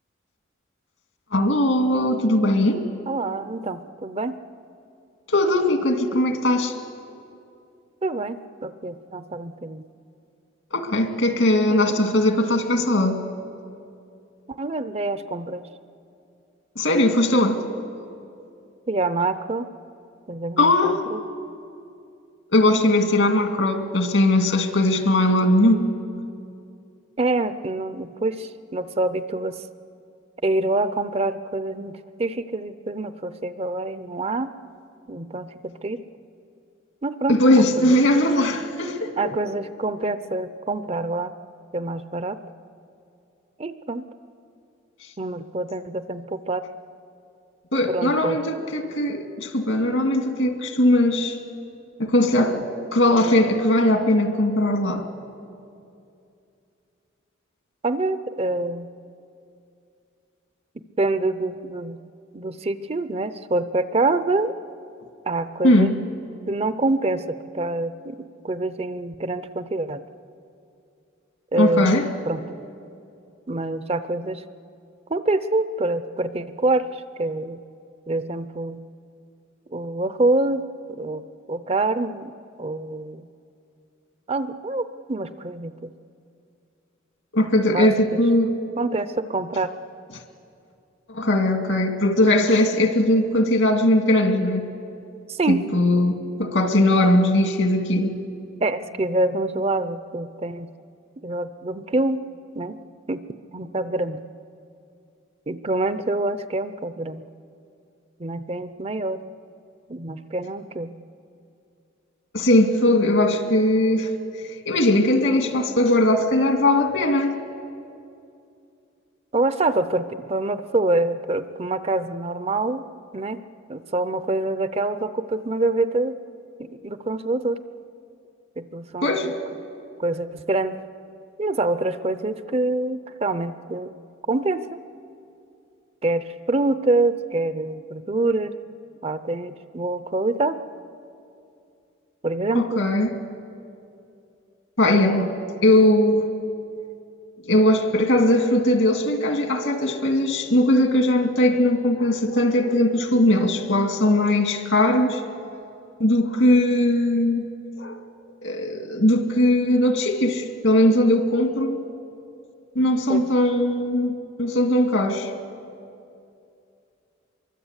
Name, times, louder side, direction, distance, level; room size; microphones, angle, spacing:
voice 1, 1.3-2.9 5.3-6.7 10.7-13.2 16.8-17.6 20.6-21.0 22.5-25.9 37.3-39.1 47.7-51.4 52.0-55.0 65.6-65.9 71.5-72.1 87.3-88.6 91.1-94.7 95.5-98.2 112.3-114.1 114.7-117.4 129.0-129.3 142.5-143.2 144.8-145.3 145.6-146.3 147.5-155.2 156.0-158.0 158.4-161.8 162.8-165.3, left 1 dB, 75° left, 2.2 m, -19 dB
voice 2, 3.1-4.4 8.0-9.8 11.7-11.8 14.5-15.6 18.9-19.7 20.3-21.2 27.2-29.6 30.4-34.5 35.1-36.0 37.0-38.0 39.2-41.3 41.7-42.4 43.6-44.0 45.2-46.6 47.9-48.4 57.8-58.9 61.0-62.0 62.3-64.5 65.3-65.9 66.5-70.0 71.5-71.9 72.2-72.4 73.5-74.4 75.1-77.6 78.1-78.8 79.7-81.2 81.5-82.3 82.6-83.3 84.3-85.9 87.7-87.9 88.8-89.7 95.3-95.7 98.6-100.7 101.2-102.2 102.5-102.8 103.1-103.2 103.5-104.2 105.5-107.2 108.2-109.2 109.9-110.9 119.3-122.8 123.1-123.4 123.7-126.2 126.6-127.6 128.6-129.3 130.0-130.8 131.4-133.9 134.3-134.8 136.0-138.5 139.0-140.6 142.2-142.8 163.1-163.2, right 2 dB, 30° right, 0.6 m, -26 dB
25.0 x 23.0 x 8.2 m
head